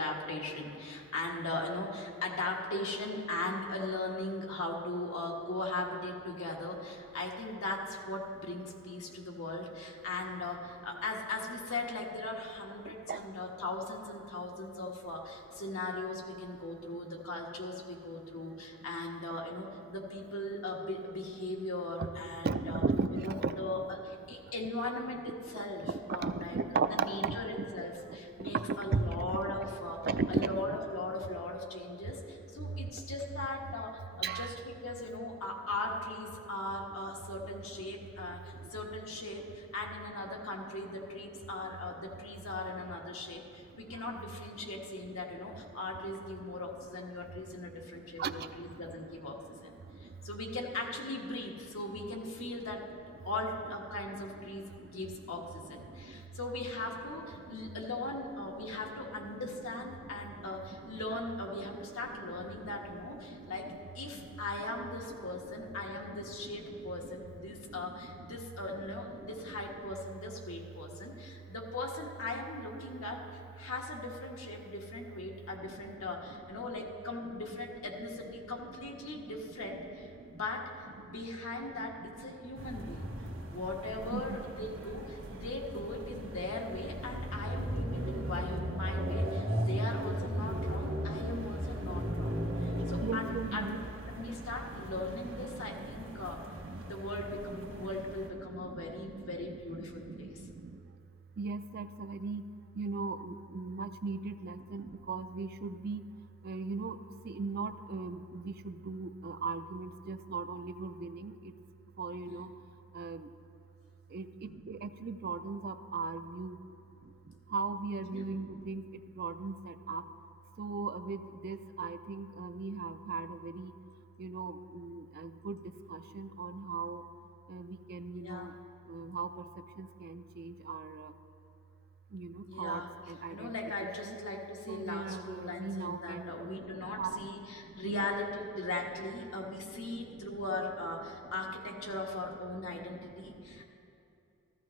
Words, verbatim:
adaptation and uh, you know adaptation and uh, learning how to uh, cohabitate together. I think that's what brings peace to the world. And uh, uh, as, as we said, like there are hundreds and uh, thousands and thousands of uh, scenarios we can go through, the cultures we go through, and uh, you know the people uh, be- behavior, and uh, you know the uh, e- environment itself, uh, like the nature itself makes a lot of uh, a lot of lot of lot of changes. So it's just that uh, uh, just because you know our, our trees are a certain shape, uh, certain shape, and in another country the trees are uh, the trees are in another shape, we cannot differentiate saying that you know our trees give more oxygen, your trees in a different shape, your trees doesn't give oxygen. So we can actually breathe, so we can feel that all uh, kinds of trees gives oxygen. So we have to l- learn, uh, we have to understand and uh, learn, uh, we have to start learning that you know like if I am this person, I am this shaped person, this uh, this uh, you know this height person, this weight person, the person I am looking at has a different shape, different weight, a different uh, you know like com- different ethnicity, completely different, but behind that it's a human being. Whatever they do, they do it in their way, and I am doing it in my, my way. They are also not wrong, I am also not wrong. So and, and when we start learning this, I think uh, the world become world will become a very very beautiful place. Yes, that's a very, you know, m- much needed lesson, because we should be, uh, you know, see, not, um, we should do uh, arguments just not only for winning, it's for, you know, um it, it actually broadens up our view, how we are Yeah. viewing the things, it broadens that up. So uh, with this, I think uh, we have had a very, you know, mm, a good discussion on how uh, we can, you know, Yeah. uh, how perceptions can change our, uh, you know, thoughts Yeah, and you know, like I identification. just like to say So where last few uh, we lines is now that can uh, we do not have, see reality directly. Uh, we see it through our uh, architecture of our own identity,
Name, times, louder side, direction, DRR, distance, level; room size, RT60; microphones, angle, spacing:
voice 1, 0.0-22.8 23.1-49.7 50.0-52.8 53.2-80.7 81.0-83.1 83.5-96.4 96.8-100.5 104.6-104.7 112.2-112.4 116.7-116.8 118.1-118.3 128.2-128.5 132.4-132.9 133.3-143.6, left 2 dB, 85° left, 0 dB, 1.5 m, -39 dB
voice 2, 12.8-13.3 22.4-23.5 26.1-26.9 27.2-27.3 28.4-28.6 28.9-29.0 30.0-30.4 34.2-34.5 48.2-48.5 54.8-54.9 55.9-56.2 57.5-57.6 63.3-63.5 67.5-67.7 80.2-80.4 82.7-83.6 84.1-84.4 88.0-88.3 89.3-89.4 90.8-91.1 91.6-93.8 94.2-94.4 95.5-95.8 96.1-96.2 96.5-96.9 97.7-97.9 98.7-99.2 99.8-100.8 101.4-102.4 102.8-106.0 106.4-107.0 107.2-111.4 112.0-112.5 112.9-113.3 114.1-116.6 117.5-118.8 119.2-120.0 120.6-123.7 124.2-125.6 125.9-127.0 127.5-128.5 128.9-129.5 129.8-131.1 132.1-133.5 134.0-134.2 134.7-136.6 136.9-137.3 137.8-138.0, right 4 dB, 45° right, 10 dB, 0.4 m, -37 dB
sound 1, 82.5-98.3, equal, 70° right, 1.5 m, -37 dB
14.5 x 14.0 x 3.1 m, 2.6 s
head